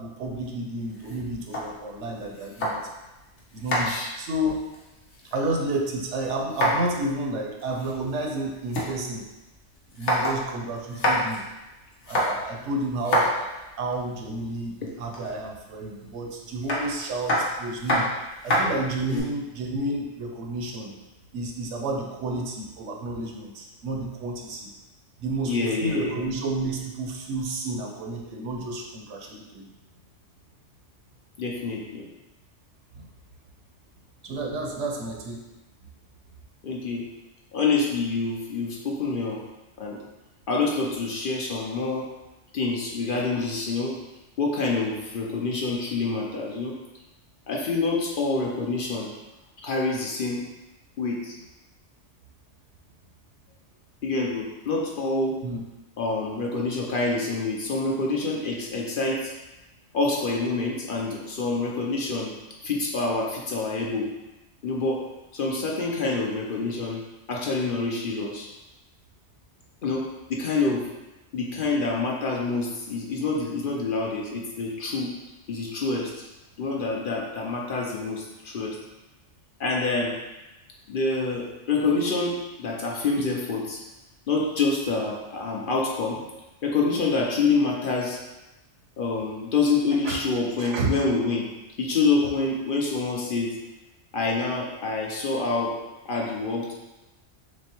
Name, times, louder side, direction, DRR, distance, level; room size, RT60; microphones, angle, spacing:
voice 1, 0.0-2.9 3.5-4.6 5.3-9.3 9.9-11.4 12.1-20.9 21.3-24.7 25.2-29.7 32.9-33.1 34.2-35.4 55.4-55.6 90.0-90.2 90.6-90.9 92.2-92.3, right 2 dB, 80° right, 1 dB, 1.0 m, -31 dB
sound 1, 0.8-3.1 3.4-5.6 5.9-7.0 7.3-7.4 7.6-8.9 9.3-9.4 9.8-10.5 10.7-11.4 11.9-13.9 14.9-15.4 16.6-19.2, equal, 75° left, 1.1 m, -27 dB
voice 2, 25.5-26.2 31.4-32.1 36.6-37.0 37.5-39.4 39.8-40.0 40.5-42.1 42.5-43.9 44.4-46.7 47.5-49.1 49.6-50.4 51.0-51.3 54.0-55.4 56.0-59.3 59.9-62.3 62.6-64.1 64.6-65.0 65.3-67.0 67.3-68.5 69.8-70.8 71.3-75.1 75.5-76.1 76.6-78.8 79.6-80.1 80.9-83.8 84.3-86.2 86.6-88.2 89.0-91.4 91.8-93.5 94.1-95.7 96.1-96.7, left 3 dB, 55° left, -2 dB, 0.7 m, -26 dB
6.2 x 2.1 x 2.9 m, 1.0 s
omnidirectional pair, 1.2 m